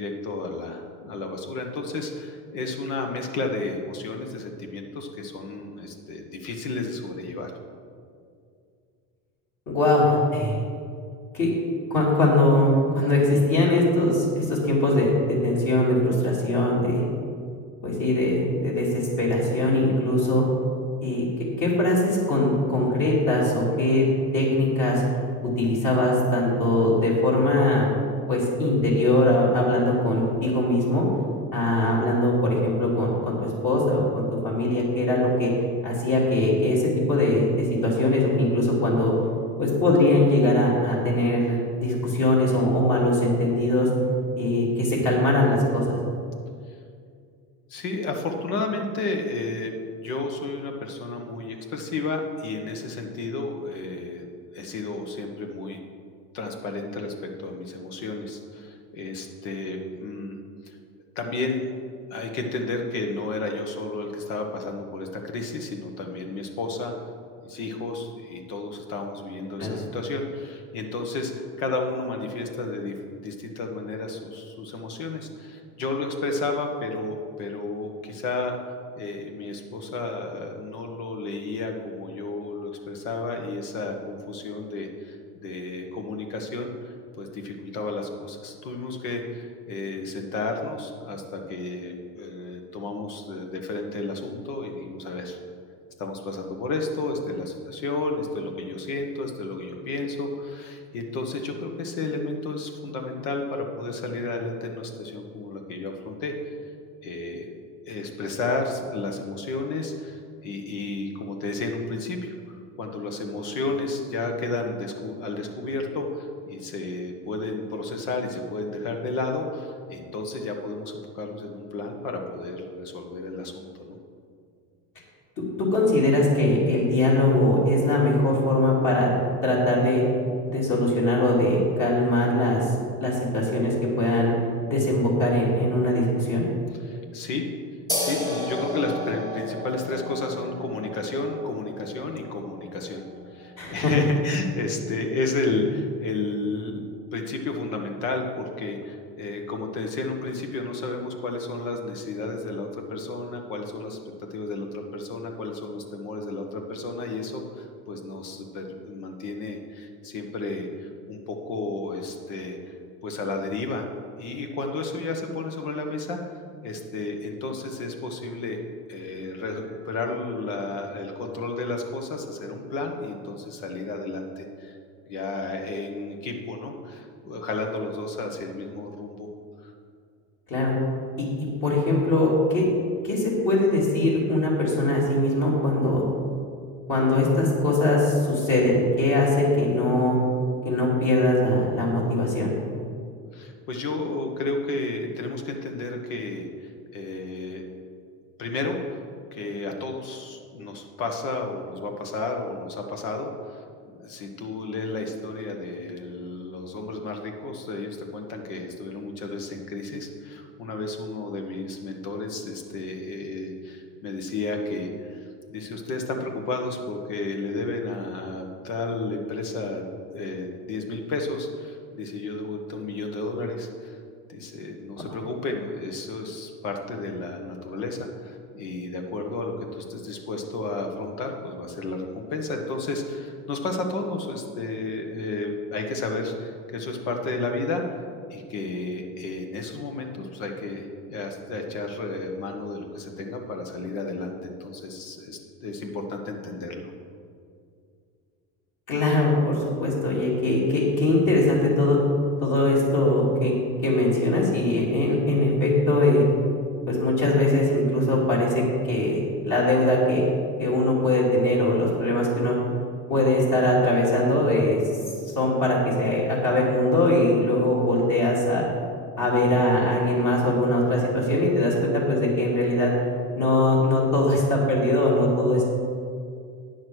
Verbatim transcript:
directo a la a la basura. Entonces, es una mezcla de emociones, de sentimientos que son, este, difíciles de sobrellevar. Guau, eh, que cua cuando cuando existían estos estos tiempos de de tensión, de frustración, de, pues sí, de de desesperación incluso, eh, ¿qué qué frases con concretas o qué técnicas utilizabas tanto de forma, pues, interior, ha hablando contigo mismo, a hablando, por ejemplo, con con tu esposa o con tu familia? ¿Qué era lo que hacía que que ese tipo de de situaciones, o que incluso cuando, pues, podrían llegar a a tener discusiones o o malos entendidos, eh, que se calmaran las cosas? Sí, afortunadamente, eh, yo soy una persona muy expresiva y en ese sentido, eh, he sido siempre muy transparente respecto a mis emociones. Este, mm, también hay que entender que no era yo solo el que estaba pasando por esta crisis, sino también mi esposa, mis hijos y todos estábamos viviendo esa Claro. situación. Y entonces, cada uno manifiesta de dif distintas maneras sus sus emociones. Yo lo expresaba, pero pero quizá, eh, mi esposa no lo leía como yo lo expresaba, y esa confusión de de comunicación, pues, dificultaba las cosas. Tuvimos que, eh, sentarnos hasta que, eh, tomamos de de frente el asunto y dijimos: "A ver, estamos pasando por esto, esta es la situación, esto es lo que yo siento, esto es lo que yo pienso". Y entonces, yo creo que ese elemento es fundamental para poder salir adelante en una situación como la que yo afronté. Eh, expresar las emociones y y como te decía en un principio, cuando las emociones ya quedan descu al descubierto y se pueden procesar y se pueden dejar de lado, entonces ya podemos enfocarnos en un plan para poder resolver el asunto, ¿no? ¿Tú tú consideras que el diálogo es la mejor forma para tratar de de solucionar o de calmar las las situaciones que puedan desembocar en en una discusión? Sí, sí, yo creo que las pre principales tres cosas son comunicación, comunicación y comunicación. Este, es el el principio fundamental porque, eh, como te decía en un principio, no sabemos cuáles son las necesidades de la otra persona, cuáles son las expectativas de la otra persona, cuáles son los temores de la otra persona, y eso, pues, nos per mantiene siempre un poco, este, pues, a la deriva. Y y cuando eso ya se pone sobre la mesa, este, entonces es posible, eh, recuperar la el control de las cosas, hacer un plan y entonces salir adelante ya en equipo, ¿no? Jalando los dos hacia el mismo rumbo. Claro. Y y, por ejemplo, ¿qué qué se puede decir una persona a sí mismo cuando cuando estas cosas suceden? ¿Qué hace que no que no pierdas la la motivación? Pues yo creo que tenemos que entender que, eh, primero, que a todos nos pasa o nos va a pasar o nos ha pasado. Si tú lees la historia de los hombres más ricos, ellos te cuentan que estuvieron muchas veces en crisis. Una vez uno de mis mentores, este, eh, me decía que, dice: "Ustedes están preocupados porque le deben a tal empresa, eh, diez mil pesos", dice: "Yo debo ahorita un millón de dólares". Dice: "No se Guau. preocupen, eso es parte de la naturaleza, y de acuerdo a lo que tú estés dispuesto a afrontar, pues, va a ser la recompensa". Entonces, nos pasa a todos, este, eh, hay que saber que eso es parte de la vida y que en esos momentos, pues, hay que as echar, eh, mano de lo que se tenga para salir adelante. Entonces, es es importante entenderlo. Claro, por supuesto. Oye, qué qué qué interesante todo todo esto que que mencionas, y en en efecto, eh, pues, muchas veces incluso parece que la deuda que que uno puede tener o los problemas que uno puede estar atravesando, eh, son para que se acabe el mundo, y luego volteas a a ver a alguien más o alguna otra situación y te das cuenta, pues, de que en realidad no no todo está perdido o no todo es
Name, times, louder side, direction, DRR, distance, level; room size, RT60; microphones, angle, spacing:
voice 1, 0.0-7.5 46.7-46.8 47.7-49.7 50.0-54.3 54.5-55.8 56.3-60.4 60.6-60.8 61.1-61.7 62.1-66.9 67.4-72.9 73.2-85.2 85.4-95.4 96.0-106.3 107.0-107.6 107.9-124.0 136.8-137.4 137.9-146.8 147.1-154.0 154.3-162.6 163.0-163.8 164.2-168.6 168.9-174.8 175.1-179.3 179.6-179.7 193.3-197.6 198.4-198.8 199.3-219.8 220.1-224.0 224.3-238.0 238.3-246.9, left 3 dB, 85° left, 4 dB, 1.5 m, -32 dB
voice 2, 9.7-10.6 11.3-11.5 11.9-17.0 17.8-20.4 21.0-21.3 21.6-24.0 24.3-25.0 25.6-27.9 28.3-31.1 31.5-35.5 35.8-39.1 39.6-43.9 44.4-46.0 69.6-69.7 125.4-125.5 125.7-129.1 129.4-130.0 130.5-132.7 133.0-134.4 134.7-136.4 143.6-143.9 180.5-180.7 181.2-182.6 183.0-186.0 186.9-190.2 190.6-192.5 248.9-252.0 252.4-253.5 253.8-256.2 256.9-260.3 260.6-262.6 263.1-264.8 265.3-268.6 269.2-272.9 273.3-275.6, left 1 dB, 50° left, -5 dB, 3.0 m, -21 dB
sound 1, 137.9-145.0, left 1 dB, 10° left, 1.3 m, -34 dB
9.6 x 6.5 x 6.4 m, 2.3 s
supercardioid pair, 110°, 41 cm